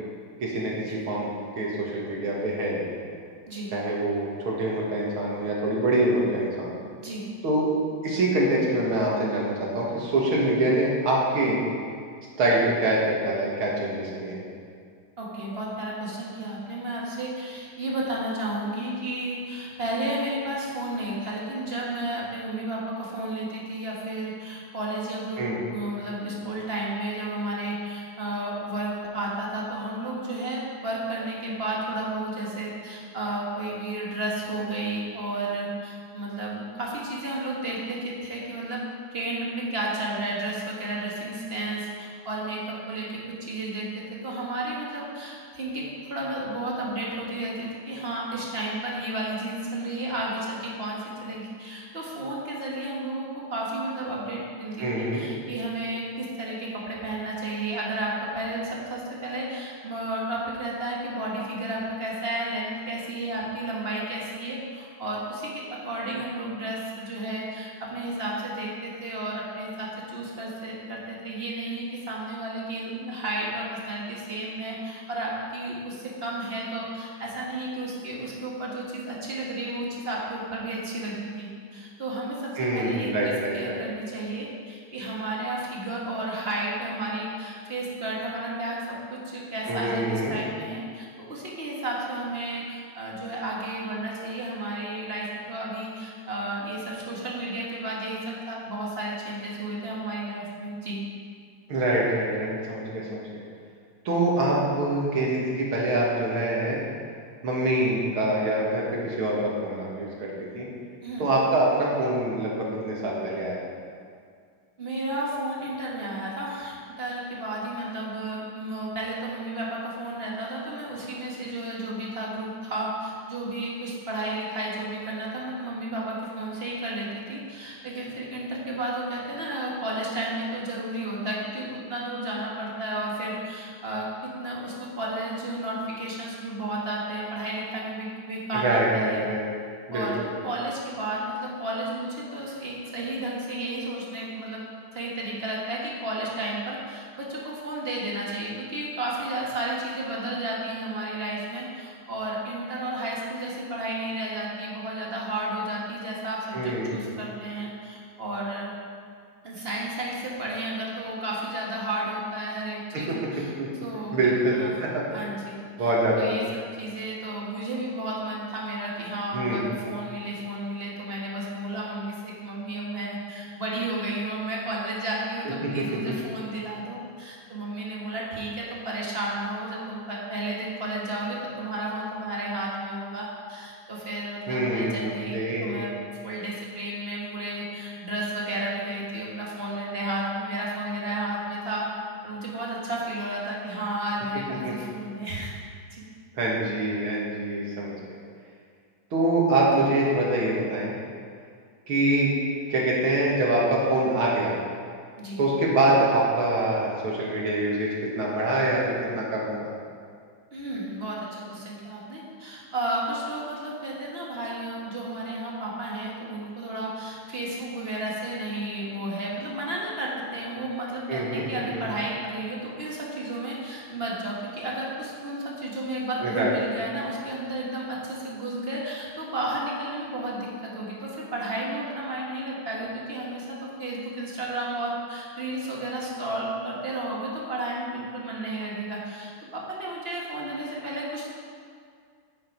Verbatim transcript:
किसी न किसी फ़ॉर्म के सोशल मीडिया पे है ही, जी, चाहे वो छोटी उम्र का इंसान हो या थोड़ी बड़ी उम्र का इंसान हो। जी। तो इसी कॉन्टेक्स्ट में मैं आपसे जानना चाहता हूँ कि सोशल मीडिया ने आपके स्टाइल पे क्या इफ़ेक्ट डाला है? क्या चेंजेस किए हैं? ओके, बहुत प्यारा क्वेश्चन किया आपने। मैं आपसे ये बताना चाहूँगी कि पहले मेरे पास फ़ोन नहीं था, लेकिन जब मैं अपने मम्मी-पापा का फ़ोन लेती थी या फिर कॉलेज जब हुँ, अ, मतलब स्कूल टाइम में जब हमारे अ, वर्क आता था, तो हम लोग जो है वर्क करने के बाद थोड़ा बहुत जैसे अ, कोई भी ड्रेस हो गई और मतलब काफ़ी चीज़ें हम लोग देखते कि थे कि मतलब ट्रेंड में क्या चल रहा है, ड्रेस वगैरह, ड्रेसिंग सेंस और मेकअप को लेके कुछ चीज़ें देखते थे। तो हमारी मतलब थिंकिंग थोड़ा बहुत बहुत अपडेट होती रहती थी कि हाँ, इस टाइम पर ये वाली जीन्स चल रही है, आगे चल के कौन-सी चलेगी। तो फ़ोन के ज़रिए हम लोगों को काफ़ी मतलब अपडेट मिलती हुँ, थी हुँ। कि हमें किस तरह के कपड़े पहनना चाहिए। अगर आपका पहले सब सबसे पहले म टॉपिक रहता है कि बॉडी फिगर आपका कैसा है, लेंथ कैसी है, आपकी लंबाई कैसी है और उसी के अकॉर्डिंग हम लोग ड्रेस जो है अपने हिसाब से देखते थे और अपने हिसाब से चूज़ कर से करते थे। ये नहीं है कि सामने वाले की हाइट और पर्सनैलिटी सेम है और आपकी उससे कम है, तो ऐसा नहीं है कि उसके उसके ऊपर जो चीज़ अच्छी लग रही है, वो चीज़ आपके ऊपर भी अच्छी लगेगी। तो हमें सबसे पहले हुँ, ये राइट, चीज़ राइट, क्लियर राइट। करनी चाहिए कि हमारा फिगर और हाइट, हमारी फेस कट, हमारा क्या सब कुछ हुँ, कैसा है, हुँ, किस हुँ। टाइप में है। तो उसी के हिसाब से हमें अ, जो है आगे बढ़ना चाहिए। हमारी लाइफ में तो अभी अ, ये सब सोशल मीडिया के बाद यही सब था, बहुत सारे चेंजेज़ हुए थे हमारी लाइफ में। जी। Right, right, right. समझ गया, समझ गया। तो आप कह रही थी कि पहले आप जो है मम्मी का या घर पे किसी और का फ़ोन आप यूज़ करती थीं। तो हुँ। आपका अपना फ़ोन लगभग कितने साल पहले आया था? मेरा फ़ोन इंटर में आया था। इंटर के बाद ही मतलब म पहले तो मम्मी-पापा का फ़ोन रहता था, तो मैं उसी में से जो है जो भी था ग्रुप था, जो भी कुछ पढ़ाई-लिखाई जो भी करना था, मैं तो मम्मी-पापा के फ़ोन से ही कर लेती थी। लेकिन फिर इंटर के बाद वो कहते हैं ना कॉलेज टाइम में तो ज़रूरी होता है क्योंकि उतना दूर जाना पड़ता है और फिर अ, कितना उसमें कॉलेज नोटिफ़िकेशंस भी बहुत आते हैं, पढ़ाई-लिखाई में भी भी काम राइट, आता राइट, है। राइट। और बिल्कुल। कॉलेज के बाद मतलब कॉलेज मुझे तो स एक सही ढंग से यही सोचने मतलब सही तरीका लगता है कि कॉलेज टाइम पर बच्चों को फ़ोन दे देना चाहिए क्योंकि काफ़ी ज़्यादा सारी चीज़ें बदल जाती हैं हमारी लाइफ में और इंटर और हाई स्कूल जैसी पढ़ाई नहीं रह जाती है, बहुत ज़्यादा हार्ड हो जाती है जैसा आप सब्जेक्ट हुँ, चूज़ करते हैं और साइंस साइड से पढ़ें अगर तो वो काफ़ी ज़्यादा हार्ड होता है हर एक चीज़। सो बिल्कुल। हाँ, हाँ जी। बहुत तो ज़्यादा। ये सब चीज़ें तो मुझे भी बहुत मन था मेरा कि हाँ, हुँ, क फ़ोन मिले फ़ोन मिले तो मैंने बस बोला मम्मी से कि मम्मी अब मैं बड़ी हो गई हूँ, अब मैं कॉलेज जाती हूँ तो प्लीज़ मुझे फ़ोन दिला दो। तो मम्मी ने बोला ठीक है तुम परेशान ना हो, जब तुम प पहले दिन कॉलेज जाओगे तो तुम्हारा फ़ोन तुम्हारे हाथ में होगा। तो फिर मतलब मैं जब हुँ, गई तो मैं ओके। फुल डिसिप्लिन में पूरे ड्रेस वगैरह में गई थी, अपना फ़ोन मेरे हाथ में मेरा फ़ोन मेरे हाथ में था और मुझे बहुत अच्छा फ़ील हो रहा था कि हाँ, आज मेरे पास भी फ़ोन है। जी। हाँ जी, हाँ जी, समझ गया। तो आप मुझे थोड़ा-सा ये बताएँ कि क्या कहते हैं जब आपका फ़ोन आ गया, जी। तो उसके बाद आपका सोशल मीडिया यूसेज कितना बढ़ा या फिर कितना कम हुआ? हुँ, बहुत अच्छा क्वेश्चन किया आपने। अ, कुछ लोग मतलब कहते हैं ना भाई अ, जो हमारे यहाँ पापा हैं तो उनको थोड़ा फ़ेसबुक वग़ैरह से नहीं वो है मतलब मना नहीं करते हैं, वो मतलब हुँ, कहते हैं हुँ, कि हुँ, अभी हुँ। पढ़ाई कर रही हो तो इन सब चीज़ों में मत जाओ क्योंकि अगर उस उन सब चीज़ों में एक बार राइट। घुल-मिल गए ना, उसके अंदर एकदम अच्छे से घुस गए तो बाहर निकलने में बहुत दिक्कत होगी। तो फिर पढ़ाई में उतना माइंड नहीं लग पाएगा क्योंकि हमेशा तो फ़ेसबुक, इंस्टाग्राम और रील्स वग़ैरह स्क्रॉल करते रहोगे तो पढ़ाई में बिल्कुल मन नहीं लगेगा। तो पापा ने मुझे फ़ोन देने से पहले कुछ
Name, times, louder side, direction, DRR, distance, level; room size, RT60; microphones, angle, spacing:
voice 1, 0.4-2.9 3.7-6.7 7.4-7.7 8.0-11.6 12.4-14.4 25.4-25.6 54.8-55.2 82.6-83.8 89.7-90.3 101.7-103.4 104.0-106.8 107.4-110.7 111.2-113.6 138.5-139.4 139.9-140.2 156.5-157.2 162.9-163.2 163.6-163.7 164.1-165.0 165.8-166.3 169.3-169.6 175.8-176.1 184.5-185.8 194.6-194.7 196.3-197.9 199.1-200.9 201.9-202.3 202.7-204.6 205.4-209.7 221.1-221.9 226.2-226.5, right 1 dB, 85° right, -4 dB, 2.8 m, -25 dB
voice 2, 15.2-25.4 25.7-38.8 39.1-101.0 111.0-111.3 114.8-139.2 139.9-140.2 140.4-144.6 144.9-158.7 159.4-163.5 163.8-164.7 165.1-165.9 166.2-166.4 166.8-185.4 185.6-185.9 186.2-191.9 192.2-195.5 195.9-196.1 205.2-205.4 210.5-241.3, right 1 dB, 30° right, -4 dB, 2.0 m, -32 dB
9.3 x 9.3 x 4.8 m, 2.2 s
omnidirectional pair, 2.3 m